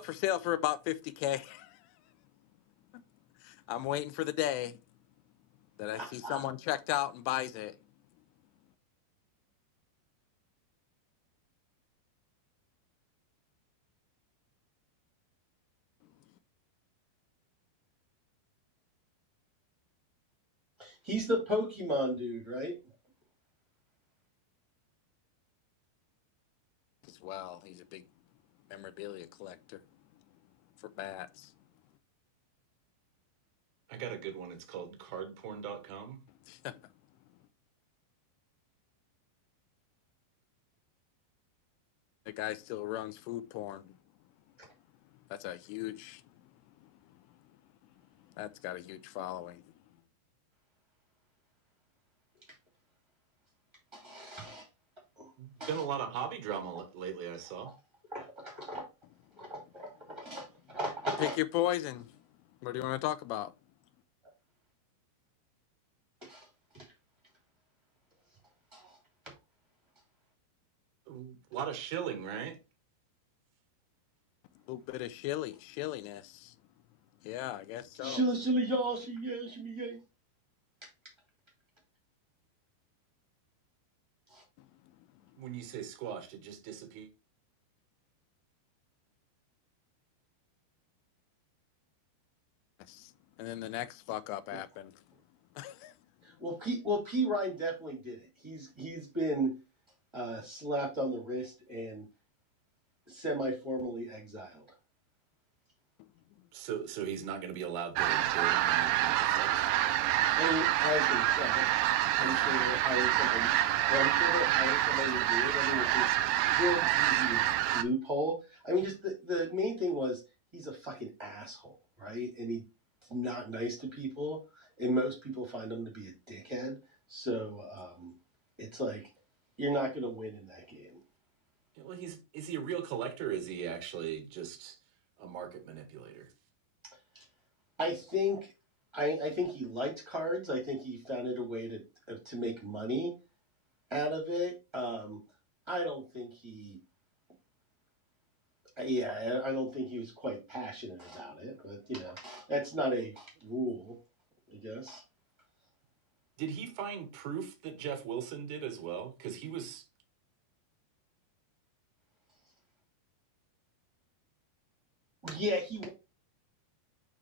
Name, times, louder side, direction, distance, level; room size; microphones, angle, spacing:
voice 1, 0.0-1.8 3.4-4.8 5.8-7.8 27.1-28.0 28.7-29.8 30.8-31.5 36.5-36.8 42.3-43.9 45.3-46.2 48.4-49.6 61.2-62.1 62.6-63.5 74.7-76.6 77.2-78.2 92.9-93.1 93.4-94.9 95.6-95.9 112.2-112.3, left 14 dB, 85° left, 2.5 m, -36 dB
voice 2, 5.9-6.5 20.8-22.7 53.9-54.6 55.2-55.3 55.6-55.7 58.1-58.8 59.4-61.3 66.2-66.5 66.7-66.9 68.7-69.0 78.0-80.0 84.3-84.4 94.5-94.6 96.4-99.5 100.1-102.0 103.1-104.6 110.3-111.6 112.2-113.5 113.9-116.0 116.5-117.4 117.7-120.2 120.5-122.6 123.1-126.8 127.1-128.1 128.6-129.0 129.6-131.0 137.1-137.2 137.8-138.5 138.9-141.8 142.1-143.1 143.9-145.2 145.7-146.8 148.8-153.9 154.5-155.0 165.2-165.9, equal, 15° right, 1.0 m, -35 dB
voice 3, 33.9-36.2 55.4-57.7 71.1-72.6 85.4-87.1 106.5-109.7 112.2-112.8 131.8-134.8 135.2-136.3 156.4-159.9, right 8 dB, 70° right, 1.9 m, -39 dB
sound 1, 108.0-117.8, right 14 dB, 90° right, 3.1 m, -27 dB
8.5 x 3.9 x 3.2 m
omnidirectional pair, 5.3 m